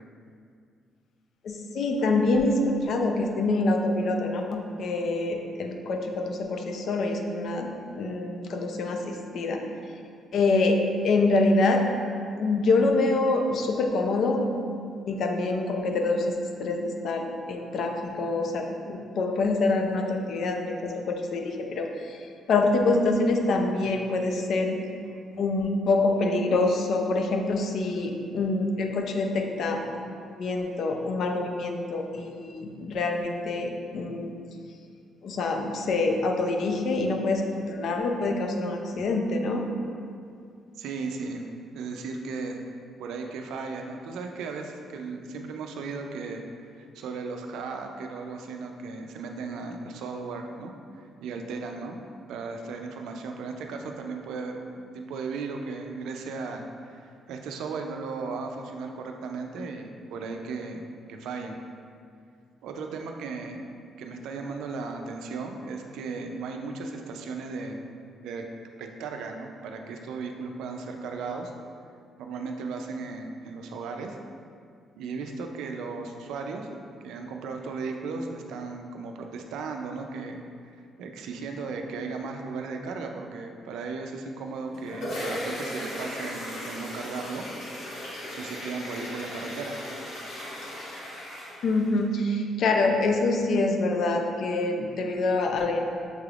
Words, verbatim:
Sí, también he escuchado que tienen el autopiloto, ¿no? Que el coche conduce por sí solo y es como una mm, conducción asistida. Eh, en realidad, yo lo veo súper cómodo y también como que te reduce ese estrés de estar en tráfico, o sea, pu- puedes hacer alguna otra actividad mientras el coche se dirige, pero para otro tipo de situaciones también puede ser un poco peligroso. Por ejemplo, si mm, el coche detecta un movimiento, un mal movimiento y realmente, mm, o sea, se autodirige y no puedes controlarlo, puede causar un accidente, ¿no? Sí, sí, es decir que por ahí que fallas, ¿no? Tú sabes que a veces que el- siempre hemos oído que sobre los hackers o algo así, ¿no? Que se meten al software, ¿no? Y alteran, ¿no? Para extraer información, pero en este caso también puede haber un tipo de virus que ingrese a, a este software y no lo haga funcionar correctamente y por ahí que, que fallen. Otro tema que, que me está llamando la atención es que hay muchas estaciones de, de recarga, ¿no? Para que estos vehículos puedan ser cargados. Normalmente lo hacen en, en los hogares. Y he visto que los usuarios que han comprado estos vehículos están como protestando, ¿no? Que exigiendo de que haya más lugares de carga, porque para ellos es incómodo que de repente se les pase el, el no cargarlo si se quedan por ahí por la carretera. Ujú. Claro, eso sí es verdad, que debido a la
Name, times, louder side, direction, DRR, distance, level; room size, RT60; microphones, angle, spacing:
voice 1, 1.4-9.6 10.3-11.9 12.4-14.7 15.1-16.3 16.6-24.8 25.4-34.3 35.2-39.7 91.6-95.8, left 2 dB, 65° left, 3 dB, 0.5 m, -26 dB
voice 2, 40.8-41.4 41.7-42.6 43.0-46.4 46.7-52.0 52.3-60.8 61.1-61.6 62.6-63.7 64.0-67.8 68.2-68.5 68.8-71.5 72.2-74.2 75.0-87.5 88.4-89.8, right 4 dB, 85° right, 3 dB, 0.4 m, -36 dB
sound 1, 84.5-92.0, left 1 dB, 85° left, 1.3 m, -37 dB
6.5 x 3.3 x 2.4 m, 2.3 s
cardioid pair, 90°, 0 cm